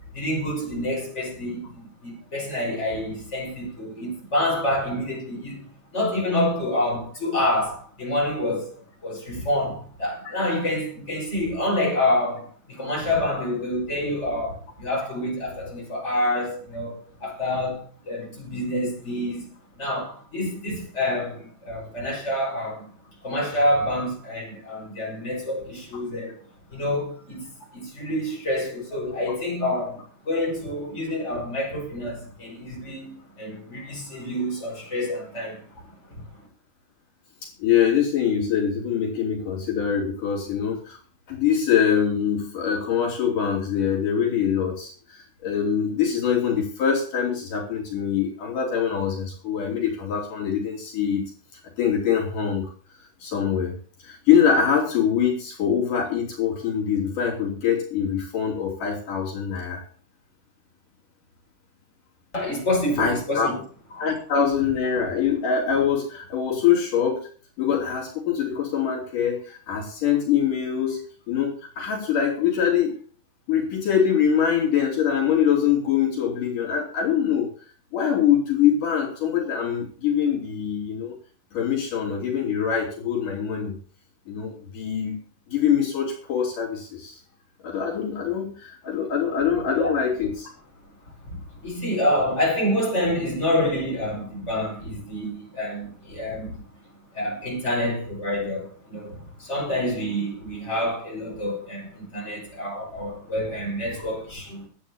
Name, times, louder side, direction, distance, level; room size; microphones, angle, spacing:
voice 1, 0.1-8.8 9.0-23.0 23.2-26.4 26.7-35.7 36.0-36.2 62.3-63.6 63.9-64.0 89.7-89.9 91.2-96.7 97.1-104.6, left 1 dB, 20° left, 6.3 m, -27 dB
voice 2, 37.6-41.0 41.3-51.2 51.8-52.7 53.2-53.8 54.0-59.8 63.0-63.5 64.0-67.3 67.6-71.0 71.3-72.9 73.5-77.5 77.9-81.2 81.5-83.7 84.3-85.2 85.5-87.2 87.6-90.5, left 8 dB, 75° left, 4.6 m, -24 dB
11.5 x 8.9 x 7.2 m
omnidirectional pair, 3.7 m